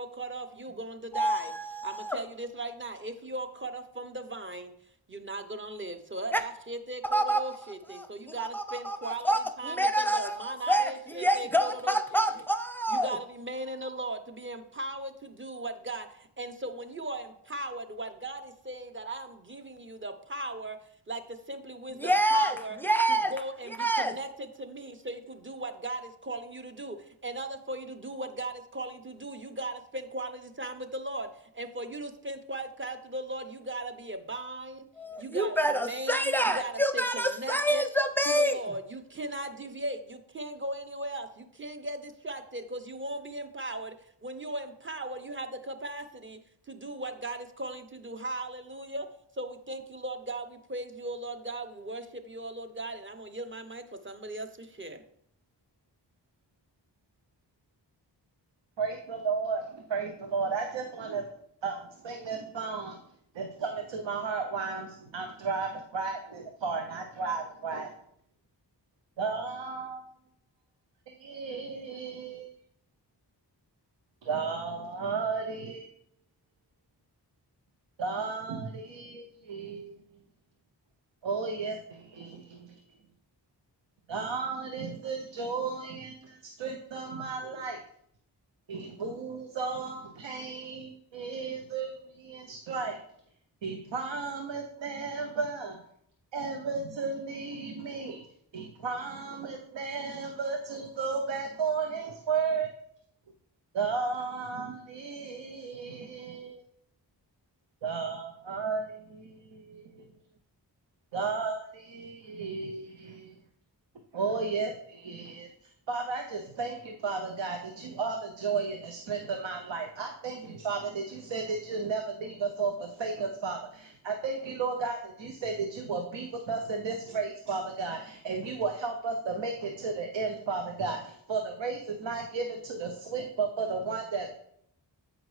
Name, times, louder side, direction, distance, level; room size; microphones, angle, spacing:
voice 1, 0.0-1.5 1.8-4.7 5.1-12.4 12.9-20.8 21.1-22.8 23.1-34.9 35.2-37.8 38.2-43.9 44.2-46.4 46.7-49.1 49.4-55.0, right 2 dB, 25° right, 0.7 m, -38 dB
voice 2, 1.1-2.2 6.3-6.4 7.1-7.6 8.0-8.1 8.4-9.4 9.6-13.1 22.0-22.5 22.8-23.3 23.8-24.1 35.0-38.6, right 1 dB, 5° left, 0.5 m, -27 dB
voice 3, 58.8-61.3 61.6-63.0 63.3-67.9 69.2-70.0 71.1-72.5 74.2-75.9 78.0-79.9 81.2-82.8 84.1-87.8 88.7-93.0 93.6-95.9 96.3-98.3 98.5-102.7 103.7-106.6 107.8-110.1 111.1-113.4 114.1-115.5 115.9-134.3, right 4 dB, 80° right, 0.7 m, -34 dB
7.8 x 5.0 x 3.2 m
cardioid pair, 45°, 44 cm